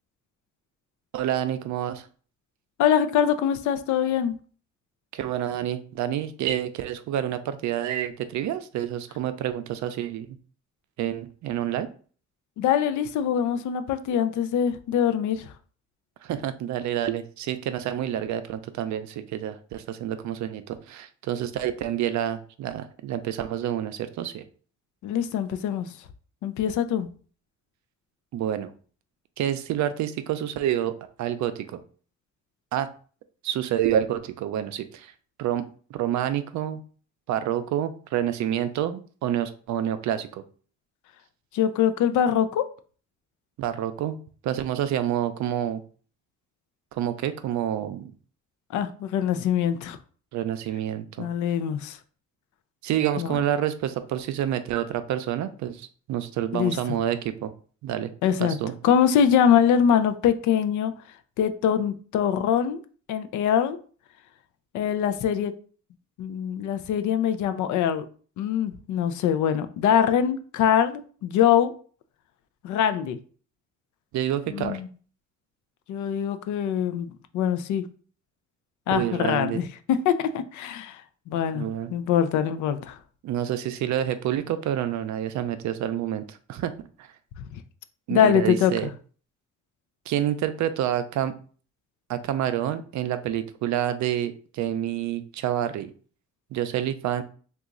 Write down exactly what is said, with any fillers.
Hola Dani, ¿cómo vas? Hola Ricardo, ¿cómo estás? ¿Todo bien? Qué bueno Dani. Dani, ¿qué- ¿quieres jugar una partida de, de trivias? De esas como de preguntas así en, en online. Dale, listo, juguemos una partida antes de, de dormir. Dale, dale. Sí, que no sea muy larga de pronto también, sí que ya, ya está haciendo como sueñito. Entonces de ahí te envié la, la, la empezamos de una, ¿cierto? Sí. Listo, empecemos. Empieza tú. Bueno, ¿qué estilo artístico sucedió al gótico? Ah, sucedió al gótico, bueno, sí. Rom- románico, barroco, renacimiento o, neo- o neoclásico. Yo creo que el barroco. Barroco, lo hacemos así a modo como, como qué, como Ah, renacimiento. renacimiento. No leímos. Sí, digamos como Bueno, la respuesta por si se mete otra persona, pues nosotros vamos a listo. modo de equipo. Dale, vas Exacto. tú. ¿Cómo se llama el hermano pequeño de Tontorrón en Earl? Eh, la serie, mm, la serie me llamo Earl. Mm, no sé, bueno. Darren, Carl, Joe, Randy. Yo digo que Carl. Mm, Yo digo que, bueno, sí. Ah, Uy, Randy. Randy. Bueno, Bueno, no importa, no importa. no sé si sí lo dejé público, pero no, nadie se ha metido hasta el momento. Dale, Mira, te dice, toca. ¿quién interpretó a, Cam- a Camarón en la película de Jamie Chavarri? José Lifan,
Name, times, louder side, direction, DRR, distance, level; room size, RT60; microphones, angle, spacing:
voice 1, 1.1-2.1 5.1-10.4 11.0-11.9 16.2-24.4 28.3-28.7 29.4-31.8 32.7-32.9 33.4-35.1 35.4-35.6 35.9-36.8 37.3-40.4 43.6-44.2 44.4-45.8 46.9-48.1 50.3-51.3 52.8-57.5 57.8-58.1 58.4-58.7 74.1-74.8 78.9-79.6 81.5-81.9 83.2-86.7 88.1-88.9 90.1-91.3 92.1-95.9 96.5-97.2, right 11 dB, 70° right, 11 dB, 0.5 m, -28 dB
voice 2, 2.8-4.4 12.6-15.5 25.0-25.9 26.4-27.1 41.5-42.6 48.7-50.0 51.2-52.0 53.2-53.4 56.5-56.8 58.2-58.6 58.8-60.9 61.4-62.8 63.1-63.8 64.7-65.5 66.2-68.0 68.4-71.7 72.6-73.2 74.5-74.9 75.9-77.8 78.9-79.7 80.0-81.0 81.3-83.0 87.4-87.6 88.1-88.7, left 9 dB, 80° left, 11 dB, 0.5 m, -23 dB
2.9 x 2.4 x 3.7 m, 0.42 s
cardioid pair, 90°, 30 cm